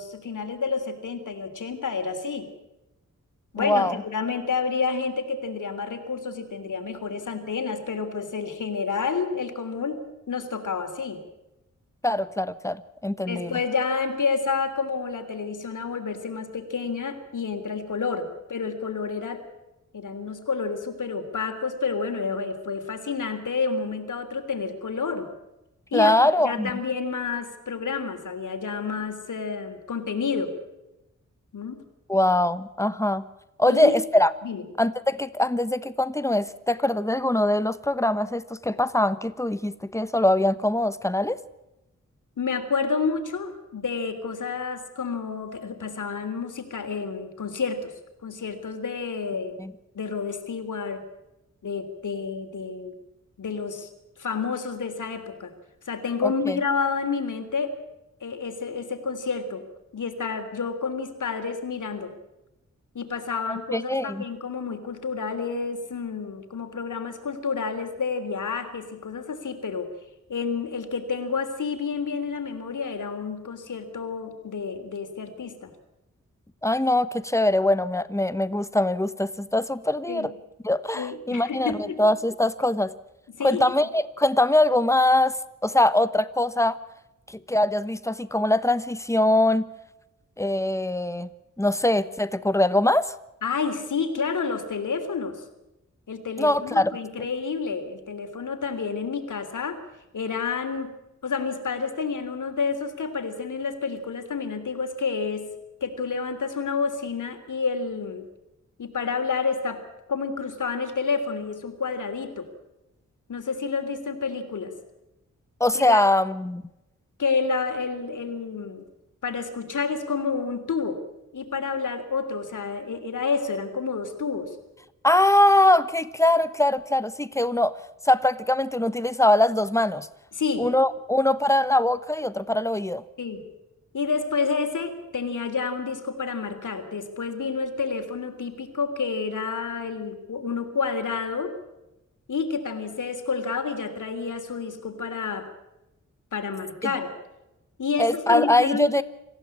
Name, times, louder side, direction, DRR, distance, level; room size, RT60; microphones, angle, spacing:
voice 1, 0.0-2.5 3.5-11.2 13.3-19.4 19.9-25.3 25.9-30.5 31.5-31.8 33.7-33.9 34.4-34.6 42.4-47.9 48.2-49.6 49.9-51.0 51.6-52.9 53.4-53.9 54.2-55.5 55.9-57.8 58.2-59.6 59.9-62.1 62.9-69.9 70.3-75.7 80.1-80.3 80.9-82.0 83.4-83.9 93.4-95.4 96.1-99.8 100.1-100.9 101.2-105.5 105.8-108.3 108.8-109.8 110.1-112.5 113.3-114.7 115.7-116.0 117.2-118.8 119.2-121.0 121.3-124.6 130.3-130.7 133.2-133.4 133.9-141.5 142.3-145.5 146.3-147.1 147.8-148.9, left 5 dB, 80° left, 7 dB, 3.3 m, -29 dB
voice 2, 3.6-4.0 12.0-13.5 25.9-26.7 32.1-33.2 33.6-34.3 34.8-41.4 49.6-49.7 56.2-56.6 63.5-64.2 76.6-80.3 80.6-82.9 83.4-85.4 85.6-86.8 87.3-89.7 90.4-91.3 91.6-93.1 96.4-96.9 115.6-116.6 125.0-130.1 130.6-133.0 146.8-146.9 148.0-149.0, left 1 dB, 10° left, 14 dB, 1.1 m, -22 dB
26.0 x 15.5 x 8.6 m, 0.94 s
wide cardioid pair, 95°, 30 cm